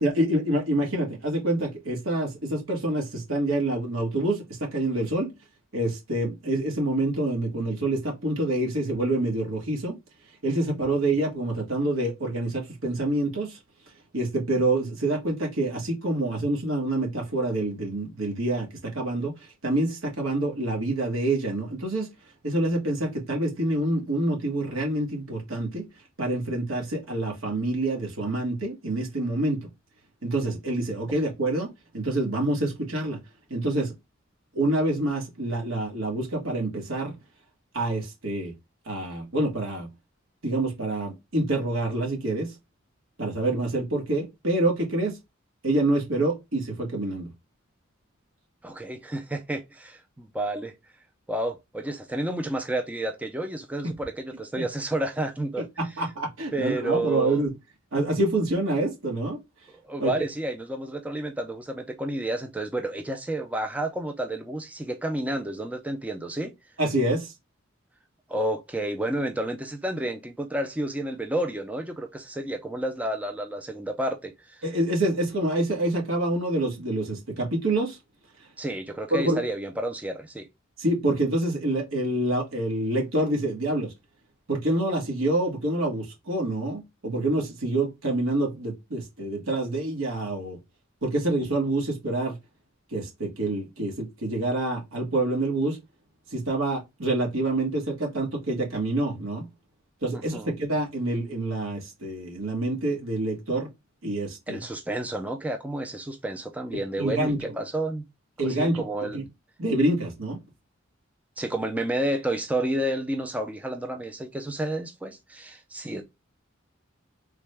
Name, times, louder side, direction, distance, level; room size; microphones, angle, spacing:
voice 1, 0.0-5.3 5.7-10.0 10.4-13.6 14.1-19.3 19.6-22.1 22.4-25.9 26.2-29.7 30.2-31.7 31.9-33.2 33.5-33.9 34.5-37.1 37.7-38.5 38.9-39.9 40.4-42.5 43.2-45.2 45.6-47.3 53.8-53.9 54.6-54.7 55.8-57.5 57.9-59.4 60.0-60.1 66.8-67.3 74.6-78.0 79.1-79.4 80.8-83.9 84.5-90.6 91.0-92.3 92.9-95.8 96.3-99.5 100.0-103.7 104.0-104.6 107.0-107.4 108.4-109.2 109.6-110.4, right 1 dB, 80° right, 1.3 m, -27 dB
voice 2, 48.6-50.7 51.3-55.6 56.5-57.4 59.8-66.5 68.3-74.6 78.6-80.5 100.1-100.5 104.5-108.0 108.4-109.2 111.4-116.0, right 1 dB, 5° right, 0.3 m, -30 dB
3.4 x 2.2 x 3.2 m
head